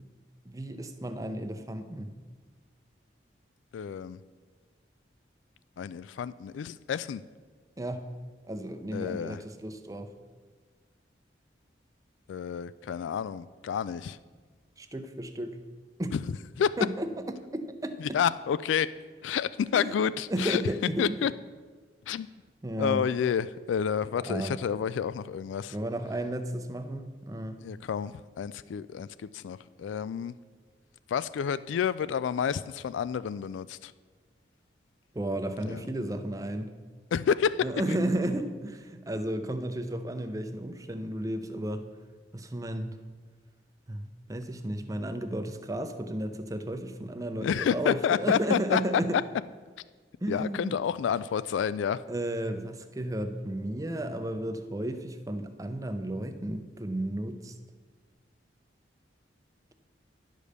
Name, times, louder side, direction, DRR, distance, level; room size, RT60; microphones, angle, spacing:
voice 1, 0.5-2.1 7.8-8.1 8.5-10.1 14.8-15.6 16.0-16.1 16.8-18.2 19.7-19.9 20.3-21.2 22.6-23.1 24.2-24.6 25.7-27.6 35.1-36.7 37.6-41.9 42.3-43.0 43.9-44.0 44.3-49.2 50.2-50.8 52.1-57.5, right 1 dB, 20° right, 8 dB, 0.5 m, -33 dB
voice 2, 3.7-4.2 5.8-7.2 8.9-9.4 12.3-14.2 16.1-16.7 18.0-18.9 19.2-20.6 21.0-21.3 22.1-22.3 22.8-25.8 27.6-29.1 29.3-30.3 31.1-33.9 35.6-35.8 37.1-37.6 47.4-48.8 50.3-52.0, left 7 dB, 85° left, 17 dB, 0.3 m, -29 dB
11.0 x 5.1 x 6.6 m, 1.4 s
head